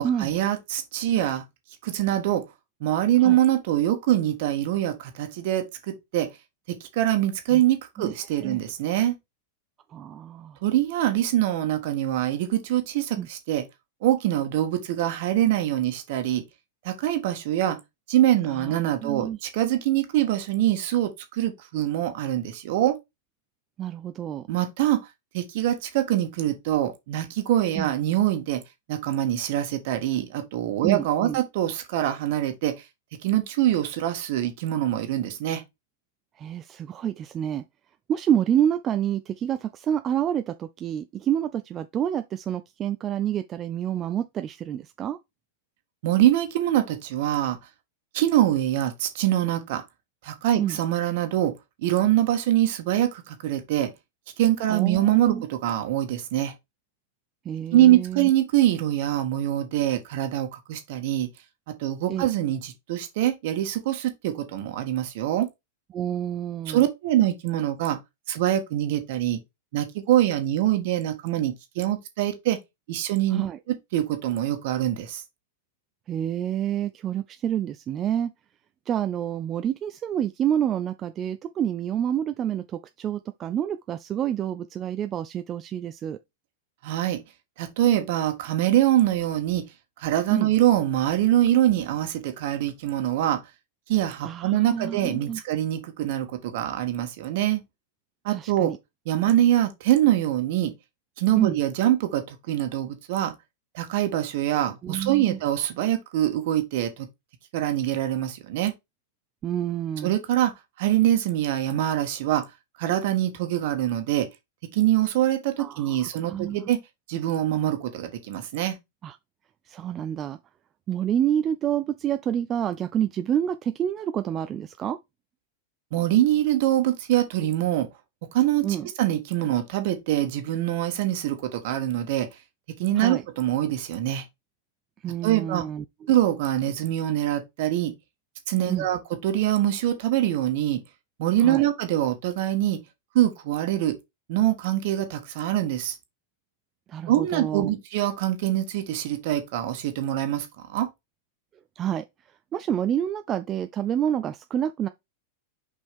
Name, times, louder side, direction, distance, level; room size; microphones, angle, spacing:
voice 1, 0.0-1.4 1.8-2.4 2.8-5.6 6.1-6.3 6.9-9.1 10.6-13.6 14.0-16.4 16.8-17.8 18.1-22.9 24.5-25.0 25.3-28.6 28.9-32.7 33.2-35.6 46.0-47.6 48.1-49.8 50.2-51.5 51.8-53.9 54.4-55.3 55.6-56.5 57.7-61.3 61.8-65.5 66.7-68.0 68.3-69.4 69.7-72.6 72.9-73.4 73.9-75.2 86.8-87.2 87.6-89.6 90.0-93.4 93.9-97.6 98.2-98.7 99.0-100.7 101.2-103.3 103.7-107.1 107.5-108.7 110.0-110.5 110.8-112.4 112.8-114.3 114.7-116.8 117.1-118.8 125.9-127.9 128.3-128.6 129.0-132.3 132.8-134.2 135.2-135.6 136.1-137.9 138.5-140.8 141.2-142.8 143.1-144.0 144.3-146.0 147.1-150.5 150.7-150.9, right 13 dB, 55° right, 1.5 m, -24 dB
voice 2, 9.9-10.6 13.1-13.3 18.5-19.4 23.8-24.5 27.8-27.9 30.8-31.4 36.4-37.6 38.1-45.2 50.6-50.8 54.7-55.4 57.4-58.3 62.1-62.3 65.9-66.8 73.3-73.6 76.1-78.3 78.9-86.2 90.3-90.5 94.2-95.4 98.3-98.8 101.4-101.6 104.8-105.4 109.4-110.1 115.6-116.6 119.0-119.2 119.7-120.4 120.9-125.0 128.6-128.9 133.0-133.2 135.0-135.8 138.7-138.9 141.4-141.6 146.9-147.7 151.8-152.0 152.5-154.9, right 10 dB, 30° right, 0.4 m, -28 dB
5.3 x 5.1 x 3.5 m
figure-of-eight pair, 95°, 0 cm